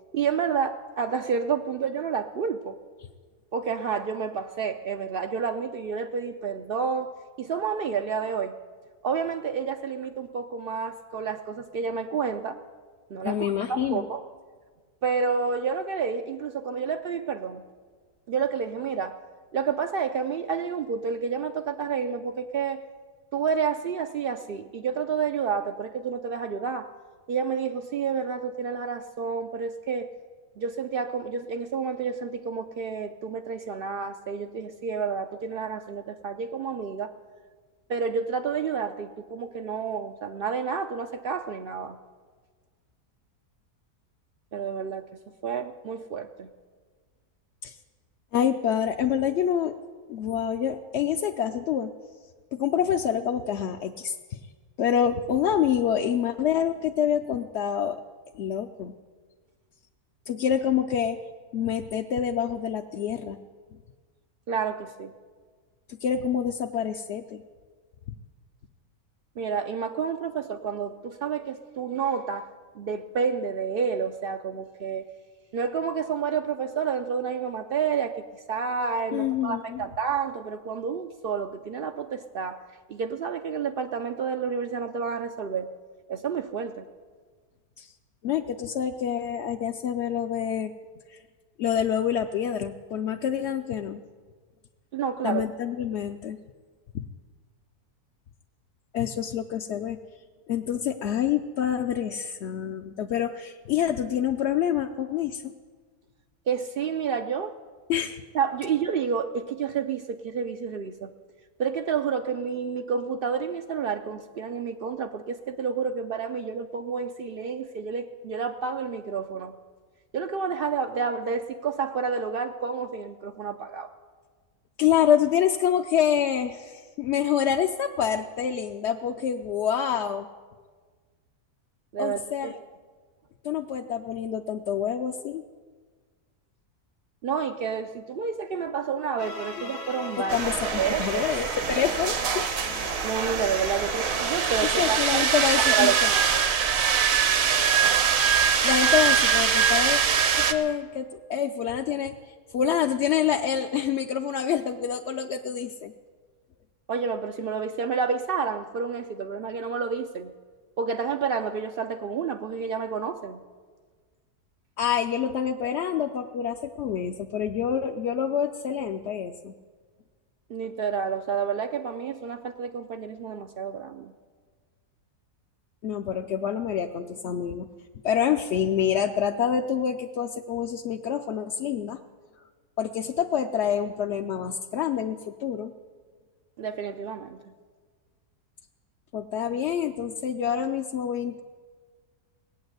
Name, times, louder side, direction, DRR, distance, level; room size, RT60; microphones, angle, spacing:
voice 1, 0.1-2.8 3.5-7.1 7.4-8.6 9.0-12.6 13.1-14.2 15.0-17.6 18.3-19.2 19.5-22.8 23.3-26.9 27.3-30.1 30.6-37.1 37.9-42.0 44.5-45.0 45.4-46.5 64.5-65.1 69.4-72.5 72.8-75.1 75.5-78.2 78.5-82.6 82.9-85.7 86.1-86.9 94.9-95.5 106.5-107.5 108.3-111.1 111.6-119.5 120.1-123.9 131.9-132.5 137.2-140.4 140.8-141.2 143.0-145.2 145.6-146.0 156.9-160.3 160.8-163.4 170.5-174.1 186.6-187.5, right 6 dB, 80° right, 6 dB, 0.5 m, -29 dB
voice 2, 13.2-14.1 47.6-47.8 48.3-49.8 50.1-51.9 52.5-54.4 54.8-58.0 58.3-58.9 60.3-61.2 61.5-63.4 66.0-67.4 79.1-79.8 87.8-87.9 88.2-90.7 91.1-91.2 91.6-94.0 95.2-96.4 96.9-97.1 98.9-100.0 100.5-105.5 107.9-108.2 124.8-130.3 132.0-132.5 133.4-135.4 140.2-142.5 144.8-146.1 148.6-150.0 150.4-152.1 152.5-155.9 164.8-169.5 175.8-177.7 178.0-182.0 182.8-185.7 189.1-191.4, left 9 dB, 65° left, 4 dB, 0.7 m, -27 dB
sound 1, 139.2-145.1, left 3 dB, 90° left, 1.8 m, -38 dB
sound 2, 140.3-150.5, right 7 dB, 55° right, 0.9 m, -23 dB
18.5 x 8.8 x 8.0 m, 1.5 s
omnidirectional pair, 1.6 m